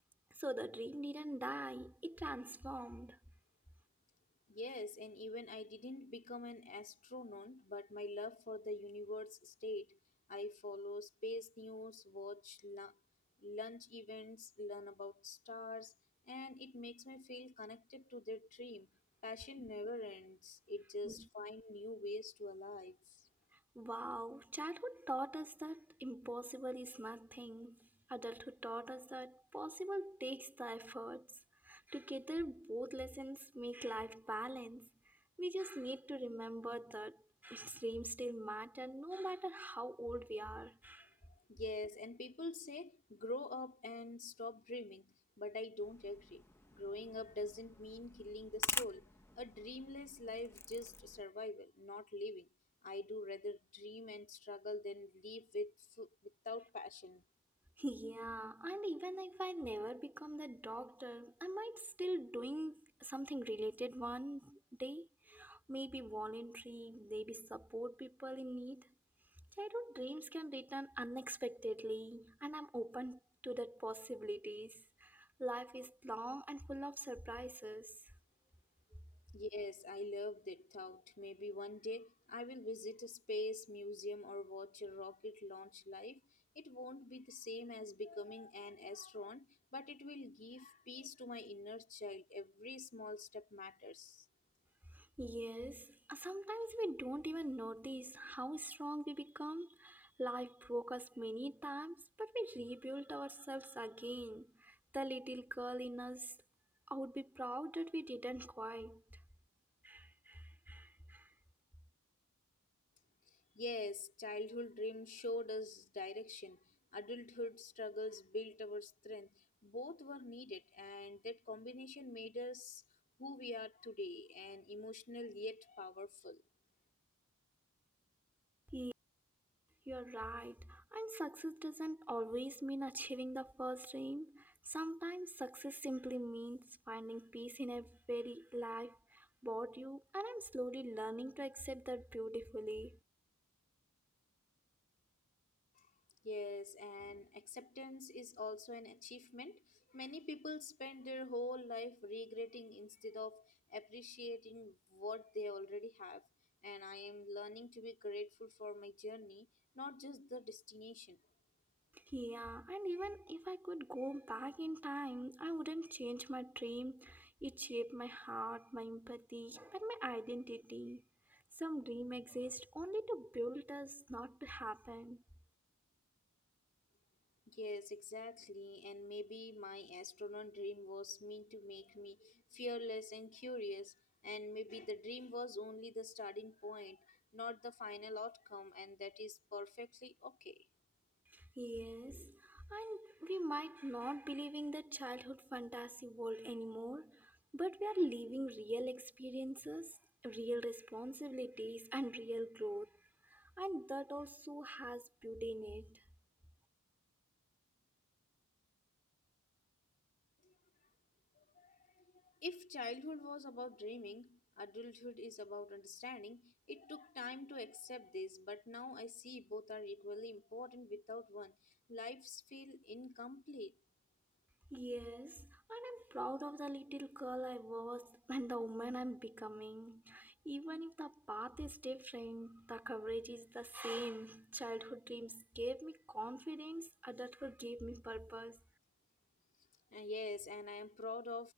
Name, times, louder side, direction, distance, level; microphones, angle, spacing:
voice 1, 0.4-3.2 19.6-19.7 21.0-21.3 23.7-31.4 31.6-35.0 35.4-41.1 57.8-68.9 69.6-78.0 94.9-106.4 106.9-109.2 109.8-111.3 128.7-128.9 129.9-143.0 162.1-171.0 171.6-175.2 191.3-200.0 200.2-202.9 203.3-206.0 224.7-238.6, right 1 dB, 10° right, 2.8 m, -43 dB
voice 2, 4.5-10.0 10.3-13.0 13.4-15.9 16.3-23.3 41.5-46.4 46.7-49.0 49.4-52.5 52.8-57.3 79.3-86.2 86.5-94.2 113.5-122.8 123.2-126.4 146.2-156.3 156.6-159.5 159.7-161.2 177.5-183.9 184.2-190.6 210.4-210.5 211.3-211.7 212.4-223.8 239.9-241.5, left 2 dB, 35° left, 3.4 m, -46 dB
sound 1, 45.8-51.2, left 3 dB, 10° left, 0.9 m, -46 dB
head